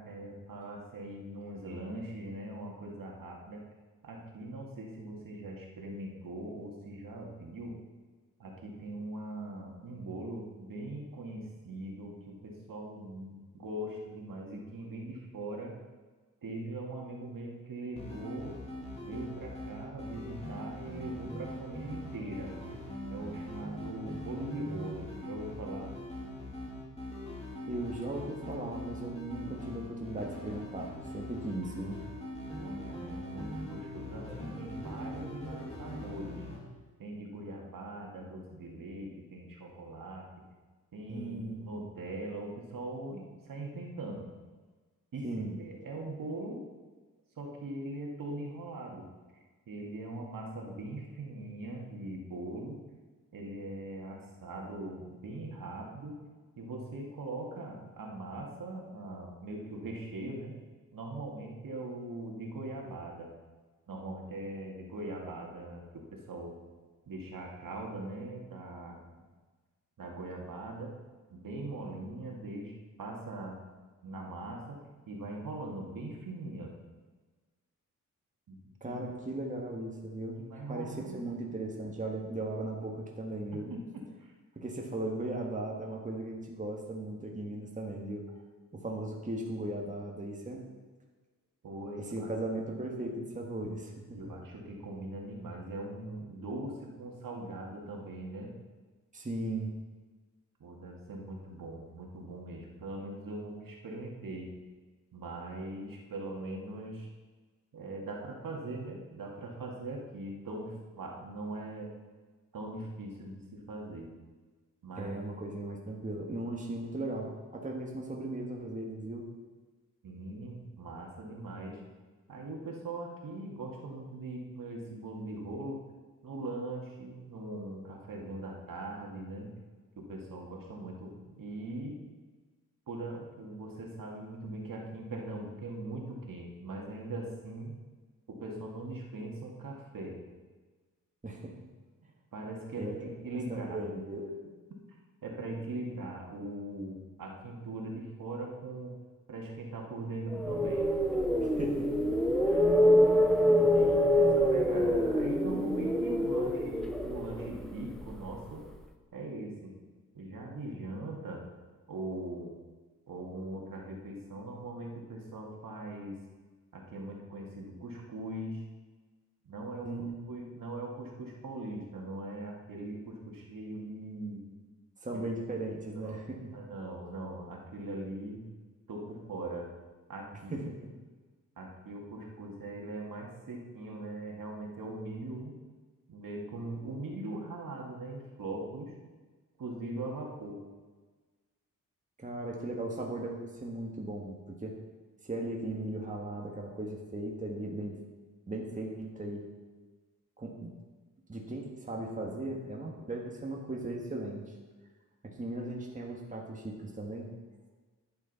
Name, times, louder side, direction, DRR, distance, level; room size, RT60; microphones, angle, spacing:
voice 1, 0.0-3.6 4.0-7.8 8.4-15.7 16.4-18.6 19.0-22.5 23.1-25.9 32.6-36.4 37.0-40.3 40.9-44.3 45.1-46.6 47.4-49.1 49.7-52.8 53.3-56.2 56.6-60.6 60.9-63.3 63.9-66.6 67.1-69.0 70.0-70.9 71.3-73.6 74.0-74.8 75.1-76.7 78.5-78.6 78.9-79.0 80.4-81.3 83.5-84.3 91.6-92.3 94.1-98.5 100.6-104.5 105.1-107.1 107.7-111.9 112.5-114.1 114.8-115.1 120.0-121.8 122.3-125.8 126.2-129.5 130.0-132.0 132.9-137.7 138.3-140.2 142.3-143.8 145.2-148.9 149.3-150.9 152.4-152.8 153.2-158.6 159.1-159.7 160.1-161.4 161.9-162.5 163.1-166.2 166.7-168.6 169.4-169.9 170.3-174.4 175.1-175.2 175.9-176.2 176.5-178.4 178.9-179.7 180.1-180.7 181.6-185.6 186.1-189.0 189.6-190.6, right 2 dB, 80° right, 0 dB, 2.4 m, -41 dB
sound 1, 18.0-36.6, left 1 dB, 20° left, 2.6 m, -42 dB
voice 2, 27.7-32.0 41.1-41.6 45.2-45.5 78.8-80.4 80.7-83.7 84.5-88.2 88.7-90.6 92.0-94.2 99.1-99.7 114.9-119.3 141.2-141.5 142.8-142.9 143.5-144.3 151.4-152.0 169.8-170.2 175.0-176.5 180.5-180.7 192.2-194.7 195.2-198.0 198.5-199.4 200.4-200.7 201.3-204.4 205.2-207.3, right 2 dB, 25° right, -1 dB, 1.6 m, -37 dB
sound 2, 150.3-158.4, equal, ahead, 0.7 m, -26 dB
11.0 x 9.7 x 5.6 m, 1.3 s
wide cardioid pair, 170°, 33 cm